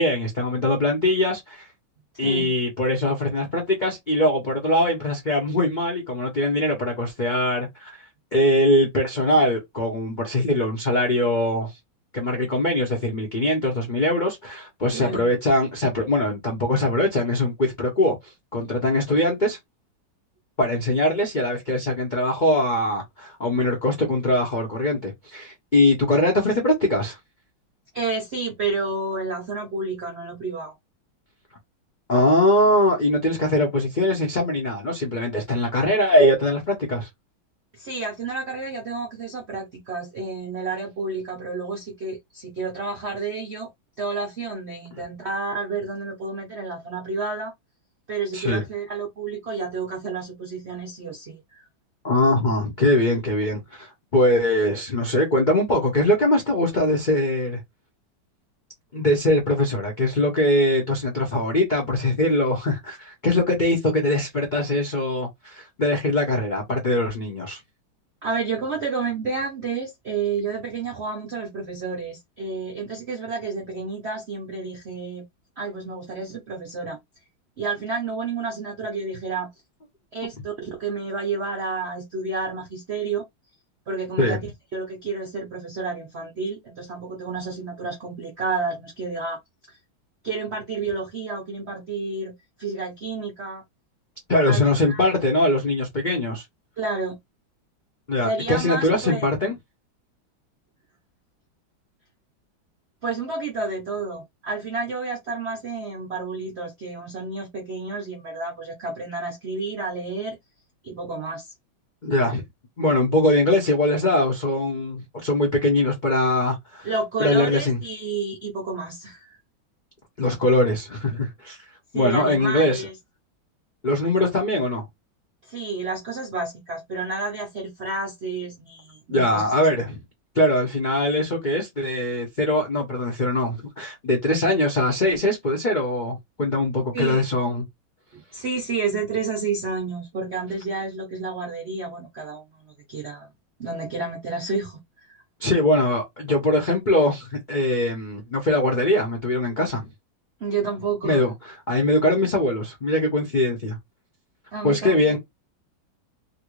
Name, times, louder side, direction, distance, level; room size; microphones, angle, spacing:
voice 1, 0.0-1.7 2.2-8.0 8.3-11.7 12.1-18.2 18.5-19.6 20.6-27.2 32.1-37.1 44.9-45.0 48.3-48.6 52.0-57.6 58.9-67.6 84.2-84.4 94.3-96.4 98.1-99.6 112.0-112.4 112.8-116.9 117.2-117.8 120.2-121.6 121.9-122.9 123.8-124.8 129.1-130.0 130.3-137.6 145.4-149.9 151.0-151.3 151.7-153.8 154.6-155.2, left 1 dB, 85° left, 0.4 m, -22 dB
voice 2, 14.9-15.3 27.9-30.7 37.7-43.7 44.0-47.5 48.1-51.6 68.2-75.2 75.6-77.0 77.6-79.5 80.1-83.3 83.9-89.4 89.7-89.8 90.2-92.3 92.6-93.6 94.5-94.6 94.9-95.0 96.8-97.2 98.2-99.3 103.0-110.4 110.8-111.5 116.8-119.4 121.9-122.9 125.5-129.5 136.9-137.2 138.1-143.3 143.6-145.2 150.4-151.3 154.5-155.2, right 4 dB, 75° right, 0.6 m, -30 dB
3.0 x 2.6 x 3.0 m
omnidirectional pair, 2.2 m